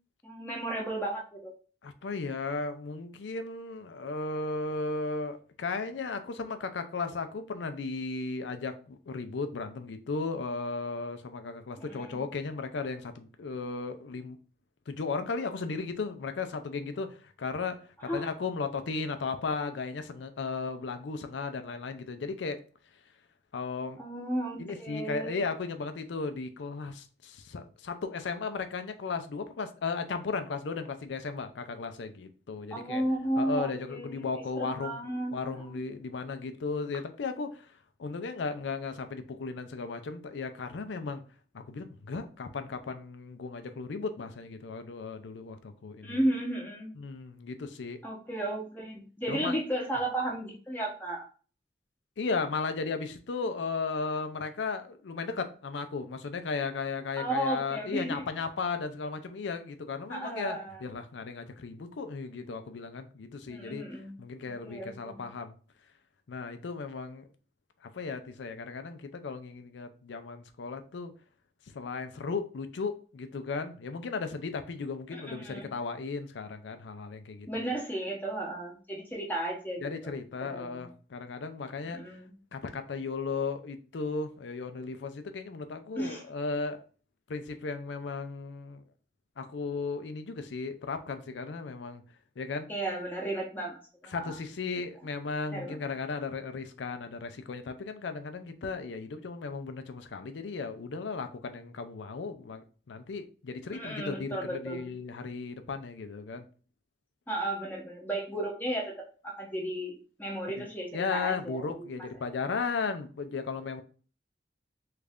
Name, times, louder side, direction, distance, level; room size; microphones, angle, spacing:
voice 1, 0.2-1.6 11.8-12.2 18.0-18.3 24.0-25.4 32.7-34.3 34.5-35.3 35.6-35.8 46.0-46.9 48.0-51.3 57.2-58.2 60.1-60.8 63.5-64.1 64.4-65.2 75.1-75.7 77.5-80.9 81.8-82.3 85.9-86.2 92.7-94.4 95.5-95.9 103.7-104.9 107.3-108.9 109.2-111.9, right 1 dB, 10° left, 0.8 m, -34 dB
voice 2, 1.8-14.4 14.9-17.8 18.1-22.6 23.5-24.0 24.6-33.0 33.4-35.0 35.3-37.7 38.0-41.2 41.5-46.2 47.0-48.0 49.3-49.5 52.2-63.9 64.2-65.5 66.3-67.3 67.8-71.1 71.7-77.5 79.8-82.0 82.5-86.8 87.3-88.8 89.4-92.0 92.4-92.7 94.1-106.4 110.6-113.8, left 4 dB, 80° left, 0.5 m, -35 dB
3.2 x 2.5 x 3.4 m
head